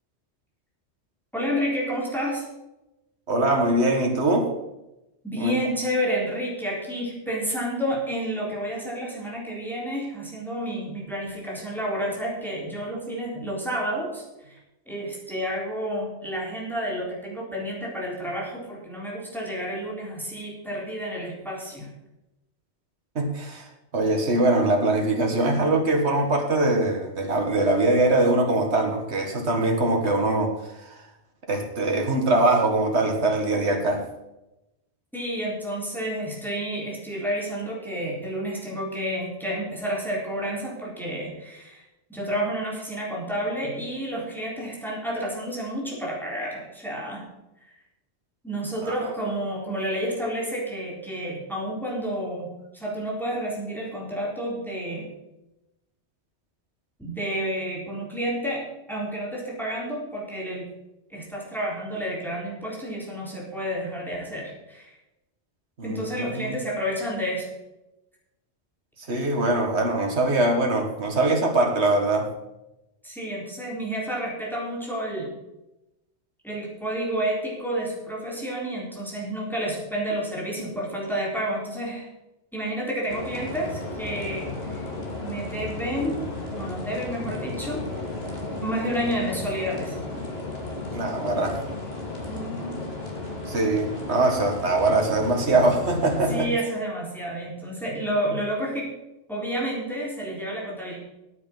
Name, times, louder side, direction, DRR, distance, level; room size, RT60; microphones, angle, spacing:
voice 1, 1.3-2.4 5.2-14.6 14.9-21.9 35.1-41.8 42.1-47.2 48.4-55.1 57.0-60.7 61.1-64.9 65.8-67.5 73.0-75.3 76.4-82.1 82.5-84.9 85.2-86.2 86.6-87.9 88.6-90.0 92.3-92.8 96.3-98.9 99.3-101.0, equal, ahead, -3 dB, 3.9 m, -30 dB
voice 2, 3.3-4.5 5.4-5.6 23.2-23.7 23.9-30.5 30.8-30.9 31.5-34.0 48.8-49.1 65.8-66.5 69.1-72.3 90.9-91.6 93.5-96.5, right 2 dB, 75° right, 2 dB, 2.2 m, -22 dB
sound 1, 83.1-96.4, left 2 dB, 65° left, 3.0 m, -34 dB
9.5 x 9.3 x 7.3 m, 0.93 s
omnidirectional pair, 1.1 m